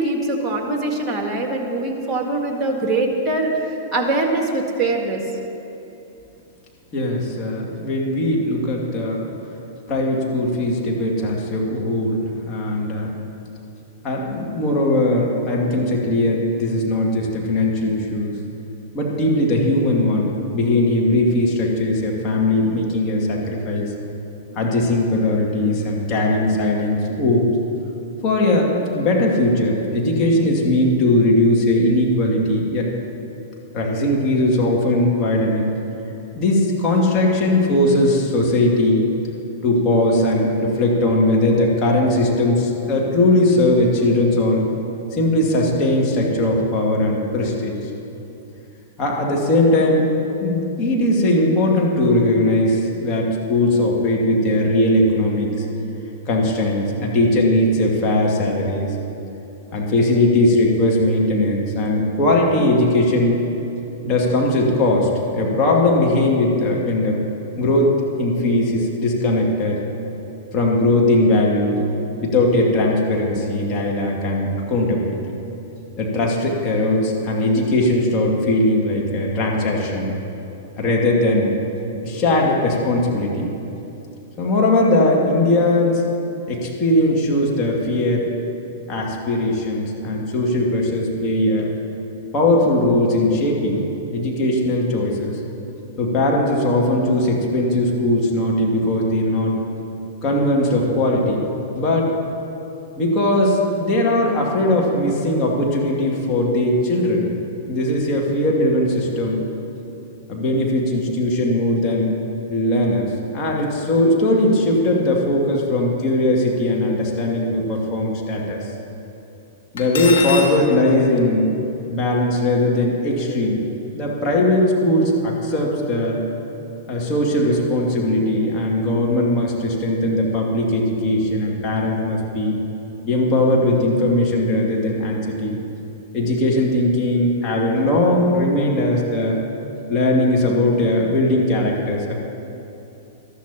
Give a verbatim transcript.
keeps a conversation alive and moving forward with the greater awareness with fairness. Yes, uh, when we look at the private school fees debates as a whole, and uh, and moreover, I became so clear this is not just a financial issues, but deeply the human one. Behind every fee structure is a family making a sacrifice, adjusting priorities, and carrying silence hopes for a better future. Education is meant to reduce uh, inequality, yet rising fees is often widen it. This construction forces society to pause and reflect on whether the current systems uh, truly serve its children or simply sustain structure of power and prestige. Uh, At the same time, it is uh, important to recognize that schools operate with their real economics constraints. A teacher needs a fair salaries, and facilities requires maintenance, and quality education does comes with cost. A problem behind with uh, when the growth in fees is disconnected from growth in value without a transparency, dialogue, and accountability. The trust erodes and education start feeling like a transaction rather than shared responsibility. So, moreover, the India's experience shows the fear, aspirations, and social pressures play a powerful roles in shaping educational choices. So, parents often choose expensive schools not because they are not convinced of quality, but because they are afraid of missing opportunity for their children. This is a fear-driven system uh, benefits institution more than learners, and it's so slowly it shifted the focus from curiosity and understanding to perform status. The way forward lies in balance rather than extreme. The private schools accepts the uh, social responsibility, and government must strengthen the public education, and parents must be empowered with information rather than anxiety. Education thinking have long remained as the learning is about uh, building characters.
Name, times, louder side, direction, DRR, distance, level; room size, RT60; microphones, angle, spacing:
voice 1, 0.0-5.2, right 2 dB, 15° right, 1 dB, 2.0 m, -22 dB
voice 2, 6.9-9.2 9.9-12.2 12.5-13.1 14.0-18.4 18.9-23.9 24.6-27.5 28.2-32.9 33.7-35.7 36.4-39.1 39.6-44.7 45.1-47.9 49.0-50.1 50.4-55.6 56.3-58.9 59.7-63.4 64.0-67.2 67.6-69.8 70.5-71.8 72.2-75.4 76.0-80.2 80.8-81.5 82.0-83.5 84.4-86.0 86.5-88.3 88.9-91.7 92.3-93.8 94.1-95.4 96.0-99.6 100.2-101.4 101.7-102.1 103.0-107.3 107.7-109.4 110.3-112.1 112.5-118.6 119.7-121.5 121.9-123.6 123.9-126.2 126.9-132.5 133.1-135.6 136.1-139.4 139.9-142.1, left 1 dB, 30° left, -2 dB, 2.6 m, -19 dB
Cutlery silverware, 119.8-120.5, left 5 dB, 65° left, 1.6 m, -24 dB
19.5 x 13.0 x 3.0 m, 2.9 s
figure-of-eight pair, 100°, 0 cm